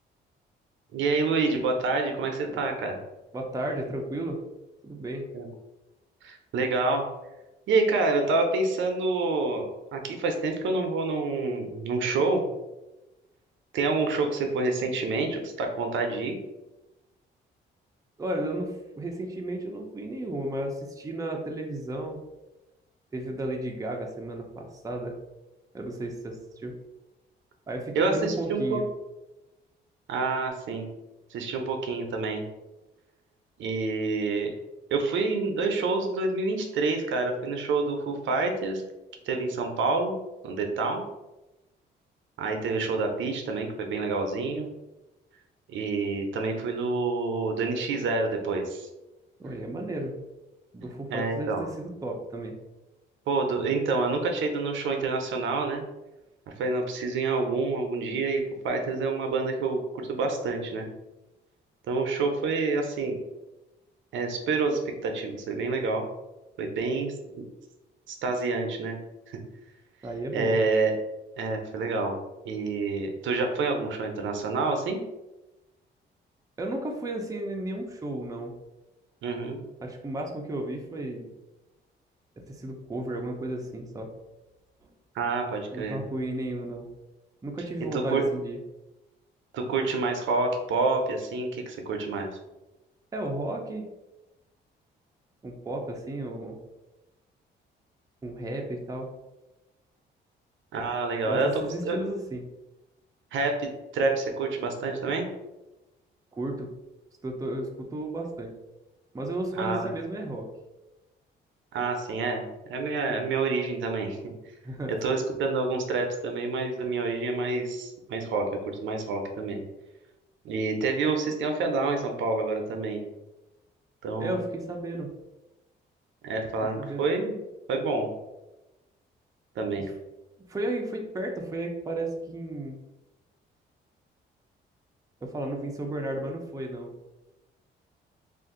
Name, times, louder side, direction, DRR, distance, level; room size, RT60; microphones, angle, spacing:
voice 1, 0.9-3.0 5.3-5.5 6.2-7.1 7.7-12.5 13.7-16.4 27.9-28.8 30.1-30.9 31.3-32.4 33.6-34.5 34.9-38.8 39.3-40.2 40.4-41.0 42.4-44.7 45.7-48.9 50.8-51.6 53.3-55.8 56.6-60.9 61.9-63.2 64.1-66.1 66.6-67.5 68.1-69.0 69.3-69.4 70.3-71.0 71.4-72.2 72.4-75.0 79.2-79.6 85.1-86.0 87.9-88.2 89.5-92.3 100.7-101.5 101.8-102.0 103.3-105.3 109.5-109.9 111.7-114.3 114.9-119.6 120.4-123.0 124.0-124.4 126.2-127.4 127.7-128.1 129.6-129.9, right 3 dB, 75° right, 4 dB, 0.6 m, -28 dB
voice 2, 3.3-4.4 4.8-5.3 18.2-22.2 23.1-25.2 25.7-26.8 27.7-28.8 49.4-50.2 50.7-52.6 70.0-70.6 76.6-78.5 79.8-81.3 82.5-84.1 85.7-86.9 87.4-88.6 93.1-93.9 95.4-96.6 98.2-99.1 101.2-102.4 106.3-106.7 107.2-108.5 109.1-110.5 114.6-114.9 124.2-125.1 126.8-127.0 130.5-132.8 135.2-136.9, right 1 dB, 15° right, 1 dB, 0.6 m, -33 dB
2.6 x 2.5 x 3.7 m, 1.0 s
cardioid pair, 90°, 20 cm